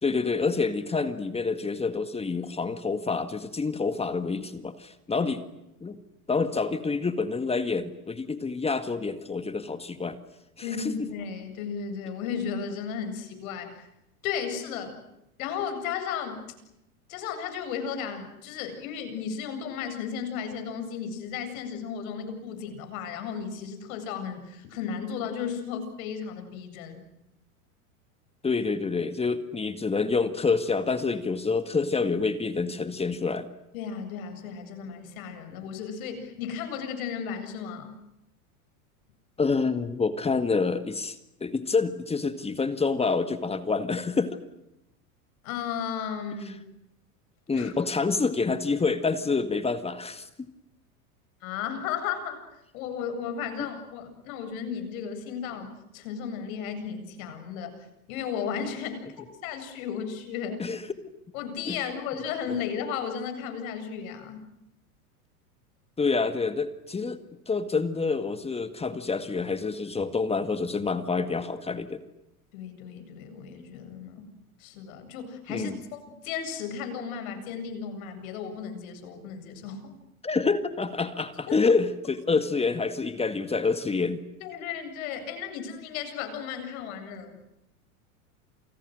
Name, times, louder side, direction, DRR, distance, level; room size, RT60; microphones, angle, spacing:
voice 1, 0.0-5.4 5.8-6.0 6.3-10.2 10.6-11.1 28.4-33.5 39.4-44.4 47.5-50.3 60.6-60.9 61.7-61.8 62.1-62.2 66.0-67.2 67.5-72.0 75.5-75.8 80.2-84.2, left 4 dB, 15° left, 11 dB, 1.9 m, -27 dB
voice 2, 10.6-13.9 14.2-15.0 15.4-16.4 17.1-27.0 33.7-38.0 45.4-46.5 47.5-47.7 51.4-52.4 52.7-57.8 58.1-60.8 61.3-64.5 72.5-74.3 74.6-79.9 81.6-81.7 84.4-87.4, left 7 dB, 65° left, 8 dB, 8.0 m, -34 dB
30.0 x 28.5 x 6.5 m, 0.86 s
supercardioid pair, 120°, 44 cm